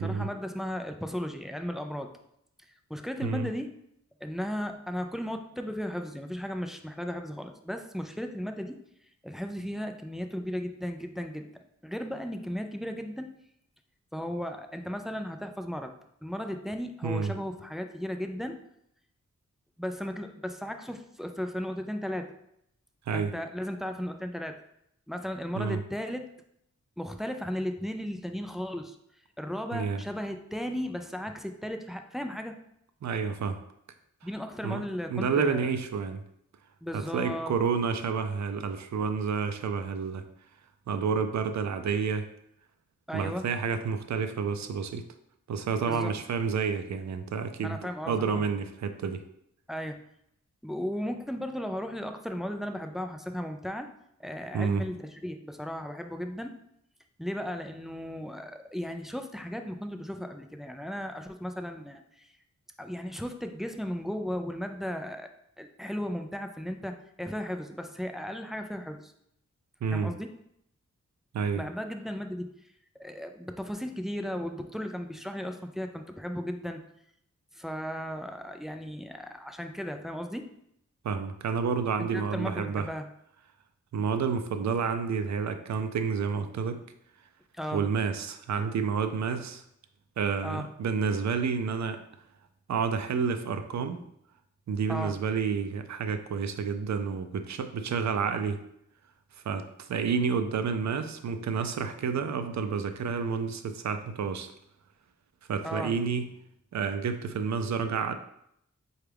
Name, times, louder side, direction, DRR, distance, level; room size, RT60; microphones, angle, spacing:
voice 1, 0.0-2.1 2.9-3.7 4.2-8.8 9.2-11.5 11.8-13.3 14.1-15.9 16.2-18.6 19.8-22.3 23.1-24.6 25.1-26.3 27.0-29.0 29.4-32.6 34.2-35.7 36.8-37.5 43.1-43.5 45.8-46.1 47.6-48.4 49.7-50.0 50.6-53.9 54.2-56.5 57.2-62.3 62.8-65.3 65.6-69.1 69.9-70.3 71.6-72.5 73.0-76.8 77.6-80.5 82.0-83.1 87.5-87.8 90.4-90.6 94.9-95.1 105.6-105.9, equal, ahead, 6 dB, 0.3 m, -35 dB
voice 2, 29.7-30.0 33.0-33.6 34.6-34.8 35.1-36.2 36.9-40.2 40.9-42.3 43.1-45.1 45.5-47.8 48.1-49.2 54.5-54.8 69.8-70.1 71.3-71.6 81.0-82.9 83.9-86.8 87.7-89.6 90.2-92.0 92.7-94.0 94.7-98.6 99.5-104.5 105.5-106.3 106.7-108.1, right 5 dB, 65° right, 8 dB, 0.5 m, -29 dB
4.4 x 2.4 x 3.4 m, 0.74 s
wide cardioid pair, 65°, 30 cm